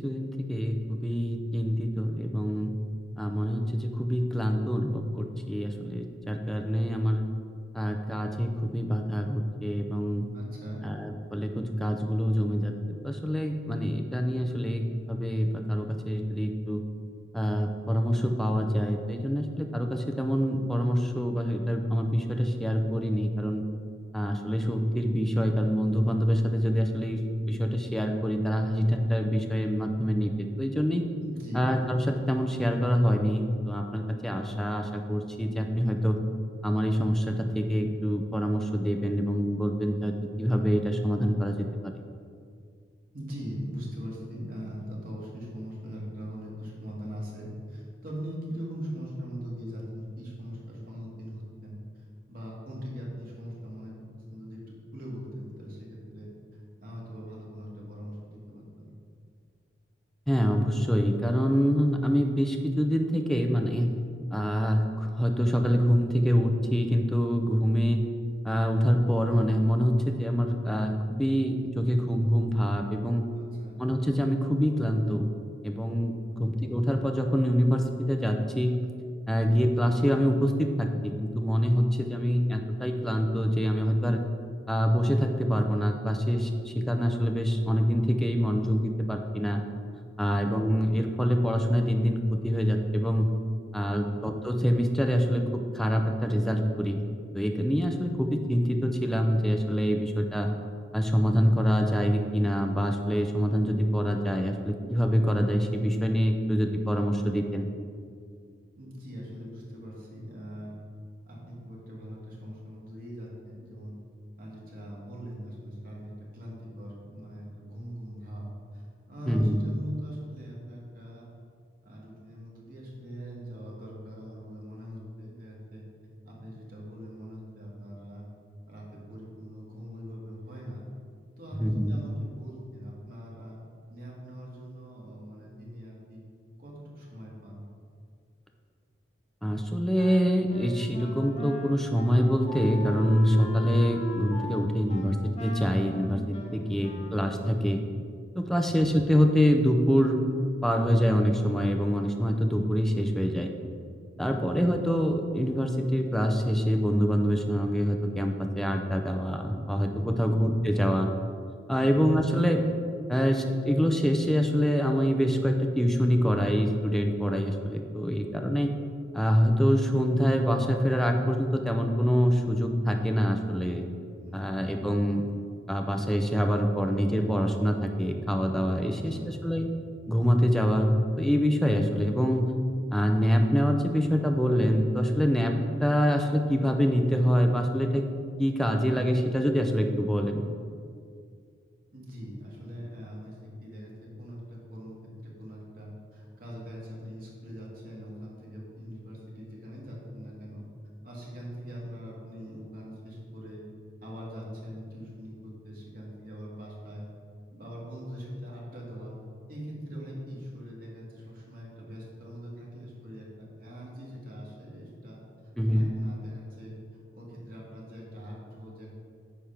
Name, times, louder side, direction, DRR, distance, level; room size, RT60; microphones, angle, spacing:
voice 1, 0.0-2.7 3.2-7.2 7.7-10.3 10.8-12.7 13.0-16.8 17.3-23.6 24.1-31.0 31.5-36.2 36.6-40.1 40.4-41.6 41.8-41.9 60.3-64.0 64.3-68.0 68.4-73.3 73.8-75.3 75.6-78.9 79.3-84.2 84.7-89.6 90.2-93.3 93.7-97.0 97.3-100.5 100.9-107.7 119.3-119.6 131.6-132.0 139.4-147.8 148.3-150.2 150.6-153.5 154.2-161.1 161.7-162.7 163.1-168.7 169.1-173.8 174.3-175.3 175.7-179.7 180.1-182.5 182.9-185.5 185.8-188.1 188.4-190.5 215.6-215.9, equal, ahead, 3 dB, 0.5 m, -25 dB
voice 2, 10.3-10.8 31.2-31.7 43.1-53.9 54.3-58.9 73.3-73.8 76.2-76.5 90.2-90.3 93.7-94.2 108.8-110.7 111.3-114.0 114.4-118.4 118.7-118.8 119.1-121.3 121.8-125.8 126.2-128.3 128.7-130.8 131.4-133.6 133.9-136.2 136.6-137.7 146.4-146.7 148.5-148.7 154.1-154.4 160.2-160.4 161.7-162.0 174.2-174.5 178.9-179.4 191.9-200.6 201.0-203.6 204.0-207.0 207.5-209.2 209.5-213.3 213.6-215.2 215.7-216.7 217.1-218.9, equal, 50° right, -4 dB, 1.8 m, -41 dB
Wind instrument woodwind instrument, 139.9-147.4, left 2 dB, 35° left, 0.8 m, -39 dB
9.4 x 3.5 x 5.8 m, 2.2 s
head